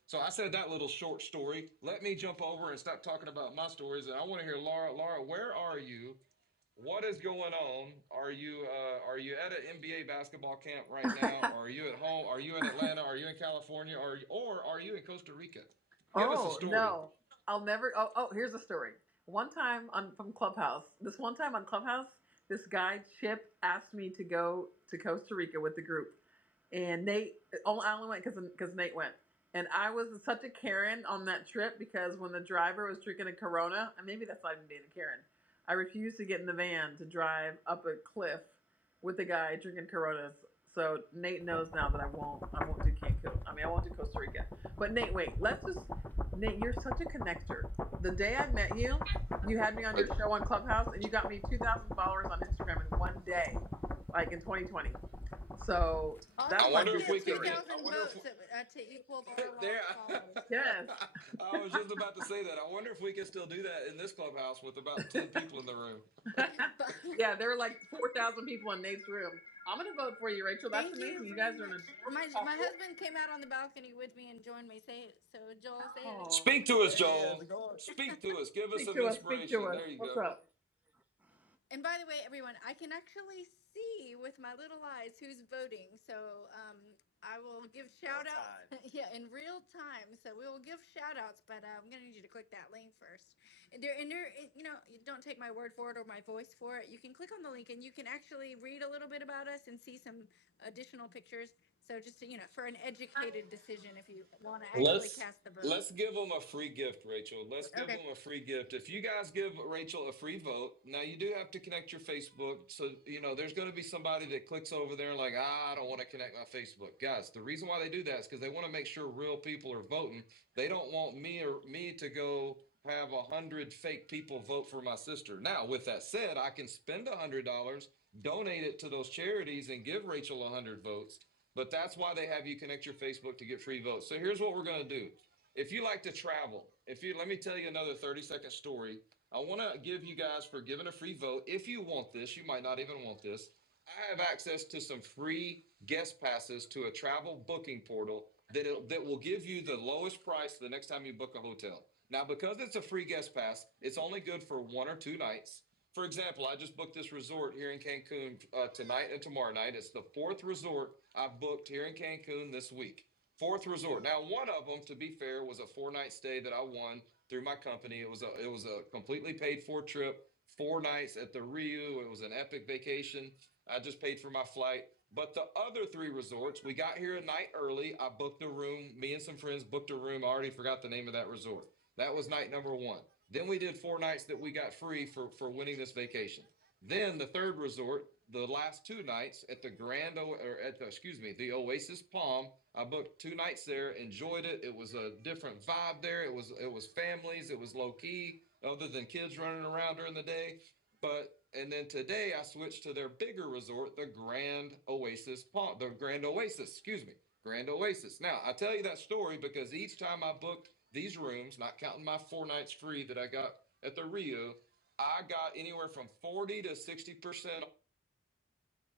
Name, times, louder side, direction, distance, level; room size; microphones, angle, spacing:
voice 1, 0.1-6.1 6.8-15.6 16.2-16.9 49.1-49.2 50.0-50.1 56.6-58.1 59.3-60.2 60.6-66.0 66.3-66.4 75.8-76.0 76.3-77.4 78.0-80.2 103.1-103.4 104.7-105.2 105.6-122.5 122.8-127.9 128.1-131.2 131.5-135.1 135.5-139.0 139.3-143.5 143.9-145.6 145.8-148.2 148.5-151.8 152.1-155.6 155.9-160.9 161.1-162.9 163.4-167.0 167.3-170.1 170.6-173.3 173.7-174.8 175.1-181.6 182.0-183.0 183.3-186.5 186.8-188.0 188.3-192.5 192.7-198.3 198.6-200.7 201.0-201.3 201.5-207.1 207.4-210.6 210.9-213.5 213.8-214.5 215.0-217.6, right 3 dB, 55° right, 1.2 m, -39 dB
voice 2, 11.0-11.5 12.6-12.9 16.1-17.1 17.5-18.9 19.3-22.1 22.5-26.1 26.7-29.1 29.5-35.2 35.7-38.4 39.0-40.3 40.7-44.4 44.8-45.8 46.3-47.6 48.0-49.0 49.4-53.6 54.1-55.0 55.6-56.2 56.5-56.8 57.3-57.5 60.5-60.9 61.5-61.8 65.1-65.4 66.3-66.7 67.2-69.4 69.7-72.7 76.0-76.4 78.7-80.4, right 1 dB, 10° right, 1.1 m, -37 dB
sound 1, 41.5-56.2 56.5-56.6, left 1 dB, 10° left, 0.5 m, -38 dB
voice 3, 56.4-60.3 66.5-67.2 70.7-71.7 72.1-76.3 76.8-78.2 81.7-83.5 83.7-87.0 87.2-100.3 100.6-101.5 101.9-105.7 107.6-108.0 108.9-109.0, left 5 dB, 60° left, 0.5 m, -44 dB
sound 2, 67.6-73.5, left 4 dB, 25° left, 1.2 m, -52 dB
9.6 x 5.1 x 7.1 m
head